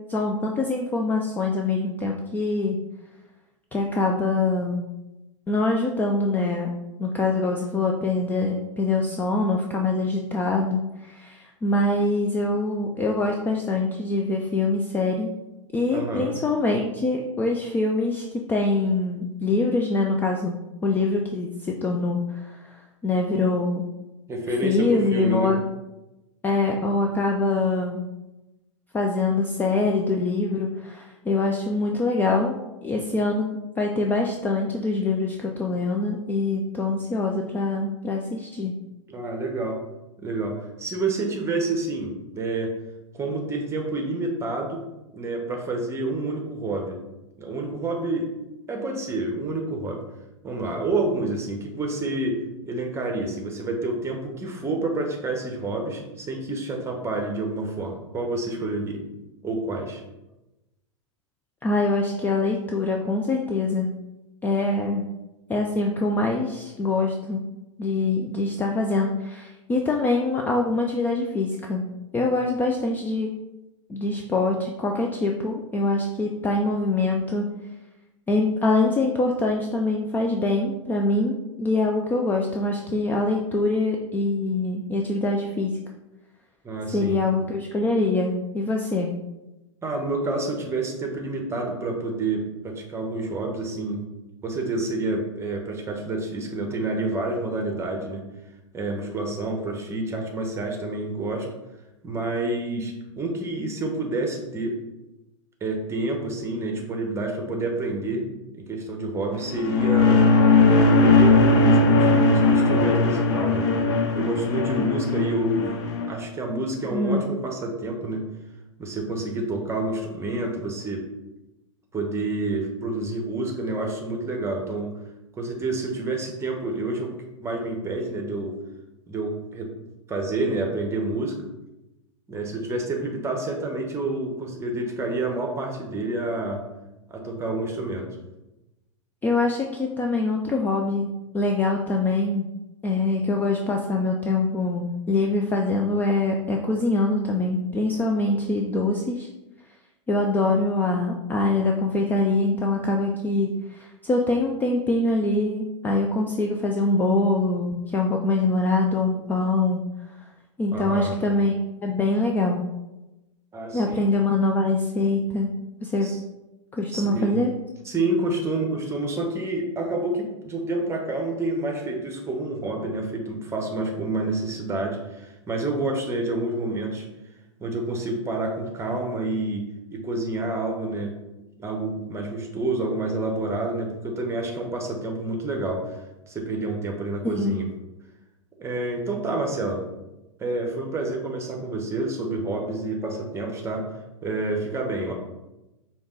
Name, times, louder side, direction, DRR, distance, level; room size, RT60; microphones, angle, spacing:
voice 1, 0.1-2.8 3.7-4.8 5.5-6.7 7.0-15.3 15.7-20.5 20.8-22.8 23.0-23.8 24.6-25.6 26.4-28.0 28.9-38.7 61.6-63.9 64.4-65.1 65.5-67.4 67.8-71.9 72.1-73.3 73.9-77.5 78.3-85.8 86.9-89.1 116.9-117.2 139.2-142.5 142.8-149.3 150.1-159.8 160.6-162.6 163.7-165.5 165.8-166.1 166.8-167.5 187.2-187.6, left 2 dB, 10° left, 1 dB, 0.3 m, -24 dB
voice 2, 15.9-16.3 24.3-25.5 39.1-39.8 40.2-42.7 43.1-44.8 45.1-47.0 47.4-48.3 48.7-50.0 50.4-52.4 52.6-59.0 59.4-60.0 86.6-87.2 89.8-94.0 94.4-98.3 98.7-101.5 102.0-104.8 105.6-108.3 108.6-110.3 110.6-113.7 114.1-115.7 116.1-118.2 118.8-121.0 121.9-124.9 125.4-127.1 127.4-128.5 129.1-129.7 130.1-131.3 132.3-136.6 137.1-138.2 160.7-161.2 163.5-164.0 166.0-166.2 166.9-167.4 167.8-177.1 177.6-181.1 181.6-186.0 186.3-187.6 188.6-189.8 190.4-193.9 194.2-195.1, right 2 dB, 15° right, 2 dB, 0.8 m, -28 dB
sound 1, 109.4-116.1, left 3 dB, 55° left, 0.7 m, -19 dB
5.2 x 2.4 x 3.7 m, 0.99 s
hypercardioid pair, 100°, 16 cm